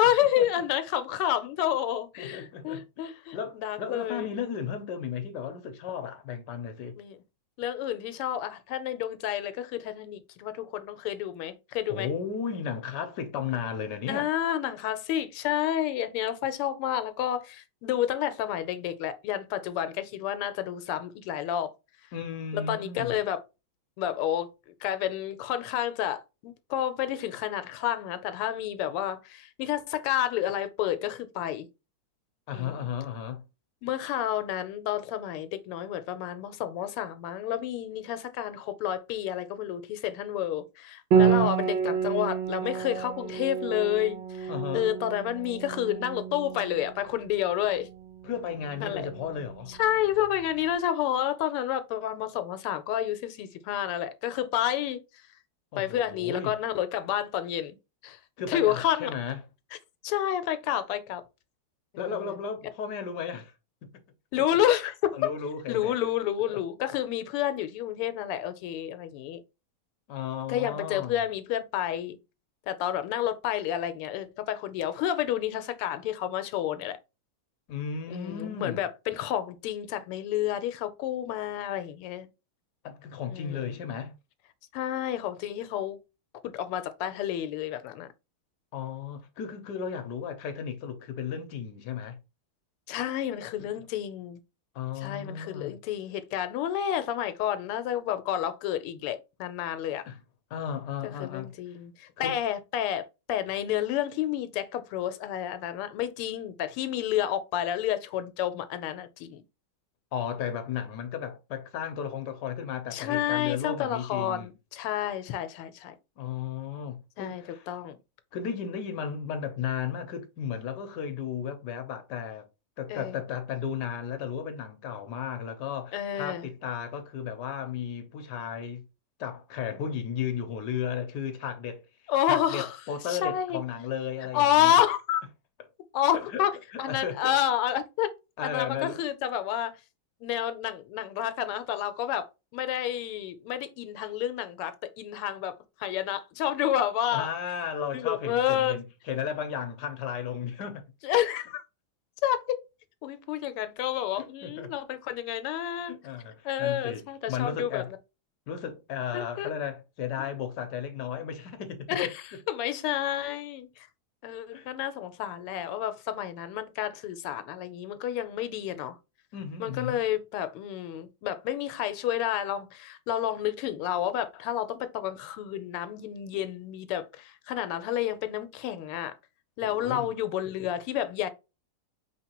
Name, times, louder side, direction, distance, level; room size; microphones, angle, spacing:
voice 1, 0.0-4.3 7.0-7.2 7.6-12.1 14.1-21.7 22.5-23.4 24.0-24.5 24.8-31.7 32.5-32.9 33.8-47.9 48.8-49.1 49.7-55.0 55.8-57.8 58.0-58.2 58.5-59.1 60.0-61.2 61.9-62.4 64.3-65.1 65.7-69.4 70.5-72.2 72.7-77.0 78.1-82.3 83.3-83.7 84.7-86.0 86.4-88.1 92.9-94.4 95.0-100.0 101.0-109.4 112.9-116.0 117.2-118.0 122.9-123.2 125.9-126.5 132.1-132.8 133.1-133.6 134.3-135.2 135.9-138.1 138.4-139.7 140.2-142.3 142.5-145.6 145.8-147.3 147.9-148.8 151.0-151.6 152.2-152.6 153.0-155.9 156.5-158.0 159.1-159.5 161.9-163.9 164.2-169.0 169.6-179.1 179.6-181.3, left 11 dB, 90° left, 1.6 m, -30 dB
voice 2, 2.2-3.0 3.3-7.0 11.9-14.3 22.1-23.2 32.5-33.4 41.1-41.5 44.5-44.9 48.2-49.7 55.7-56.6 58.4-59.4 62.0-63.5 63.8-63.9 64.4-64.5 65.1-65.9 66.5-66.6 70.1-71.2 77.7-78.9 82.8-84.2 88.7-92.2 93.6-93.7 94.7-95.8 100.0-100.2 100.5-101.5 102.2-102.4 110.1-114.5 116.2-117.7 118.3-122.4 122.8-128.9 129.2-131.8 132.3-134.8 136.1-136.4 136.9-137.4 138.4-139.0 147.1-150.9 154.2-154.7 155.9-157.9 158.5-162.4 164.5-164.7 169.3-170.0 179.6-180.1, left 8 dB, 60° left, 1.2 m, -34 dB
Piano, 41.1-50.4, right 7 dB, 70° right, 1.4 m, -30 dB
4.6 x 3.6 x 2.9 m
omnidirectional pair, 2.4 m